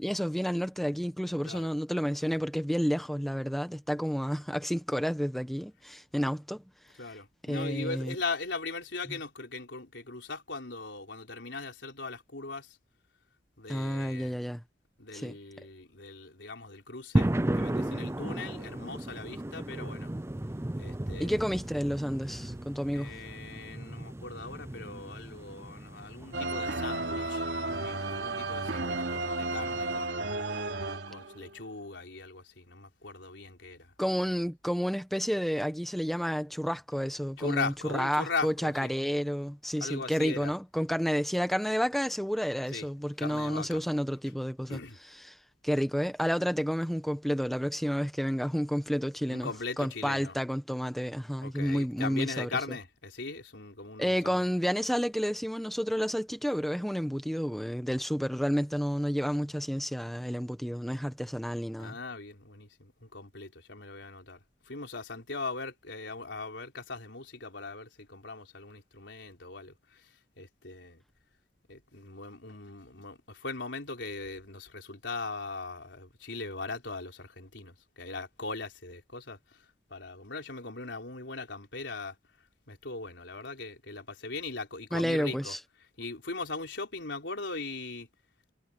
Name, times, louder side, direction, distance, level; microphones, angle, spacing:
voice 1, 0.0-6.6 7.5-8.1 13.7-14.6 15.1-15.3 21.2-23.1 34.0-44.8 45.3-45.4 45.6-49.5 49.8-52.5 54.0-62.0 84.9-85.6, equal, ahead, 1.2 m, -30 dB
voice 2, 7.0-12.8 13.6-14.4 15.0-20.1 20.8-21.5 22.9-30.2 31.1-33.9 37.4-38.9 39.8-40.5 42.7-42.9 43.2-43.8 44.7-45.0 49.3-50.4 51.4-54.4 61.8-64.4 64.7-70.0 70.4-71.0 71.7-79.6 79.9-82.1 82.7-85.6 86.0-88.1, left 3 dB, 80° left, 4.0 m, -39 dB
sound 1, 17.2-30.1, right 1 dB, 15° right, 0.5 m, -35 dB
sound 2, 26.3-31.6, right 2 dB, 75° right, 3.1 m, -33 dB
head